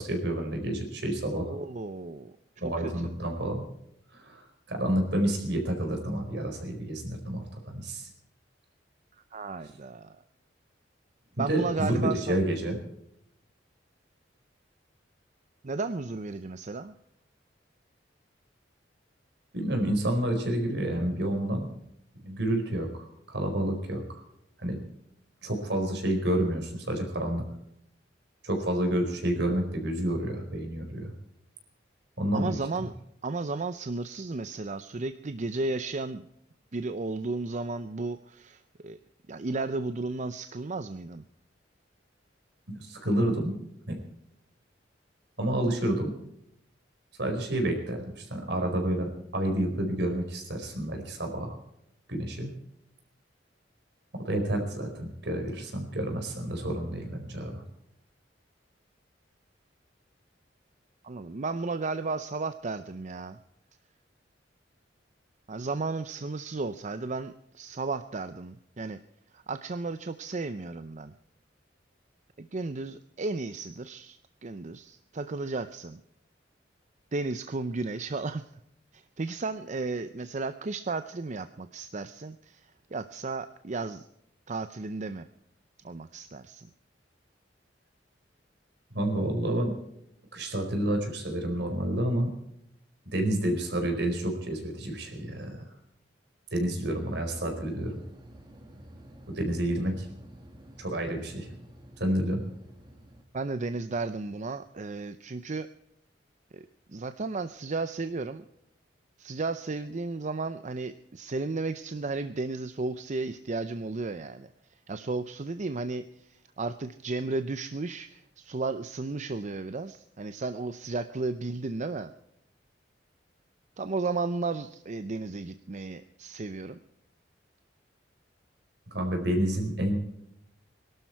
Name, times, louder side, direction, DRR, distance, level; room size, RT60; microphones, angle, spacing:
voice 1, 0.0-1.5 2.6-3.6 4.1-8.1 11.4-12.8 19.5-21.7 22.2-24.2 24.6-24.8 25.4-27.4 28.4-31.1 32.2-32.6 42.7-43.6 43.9-44.0 45.4-46.1 47.2-51.6 52.1-52.5 54.2-57.6 88.9-89.7 90.3-92.3 93.1-95.7 96.5-98.0 99.3-100.1 100.8-101.5 102.0-102.4 128.9-130.0, right 1 dB, 65° right, 4 dB, 4.4 m, -29 dB
voice 2, 1.5-2.3 2.6-3.1 9.3-10.2 11.4-12.4 15.6-16.9 32.3-32.9 33.2-36.2 36.7-39.0 39.3-41.2 61.0-63.4 65.5-69.0 69.3-71.1 72.4-76.0 77.1-78.4 78.9-84.1 84.5-85.3 85.8-86.7 103.3-105.7 106.5-106.7 106.9-108.4 109.2-114.5 114.9-122.1 123.8-126.8, right 3 dB, 40° right, 11 dB, 0.6 m, -34 dB
sound 1, 96.9-103.2, equal, 25° right, 2.0 m, -50 dB
22.0 x 12.0 x 4.6 m, 0.75 s
head